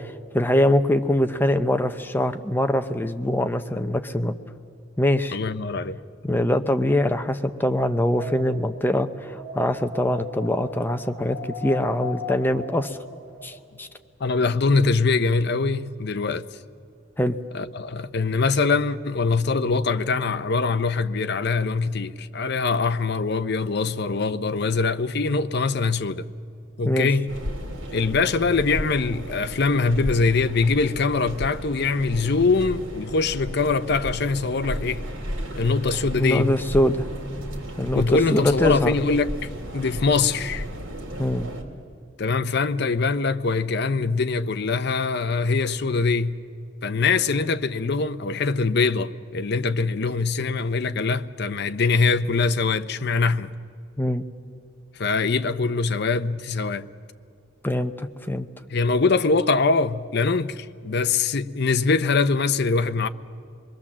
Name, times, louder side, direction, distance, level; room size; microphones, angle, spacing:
voice 1, 0.3-4.3 5.0-5.4 6.2-13.0 13.4-13.9 17.2-17.4 26.9-27.1 36.2-37.1 37.8-38.9 41.2-41.5 54.0-54.2 57.6-58.5, left 1 dB, 10° left, 0.7 m, -23 dB
voice 2, 5.3-6.0 14.2-16.5 17.5-26.3 26.8-27.3 27.9-35.1 35.6-36.6 37.9-40.6 42.2-46.4 46.8-53.5 55.0-56.9 58.7-63.1, left 4 dB, 55° left, 0.7 m, -23 dB
Wind, 7.6-13.6, left 3 dB, 10° right, 4.9 m, -38 dB
sound 1, 27.3-41.6, equal, 70° right, 2.7 m, -34 dB
26.5 x 21.5 x 7.4 m
head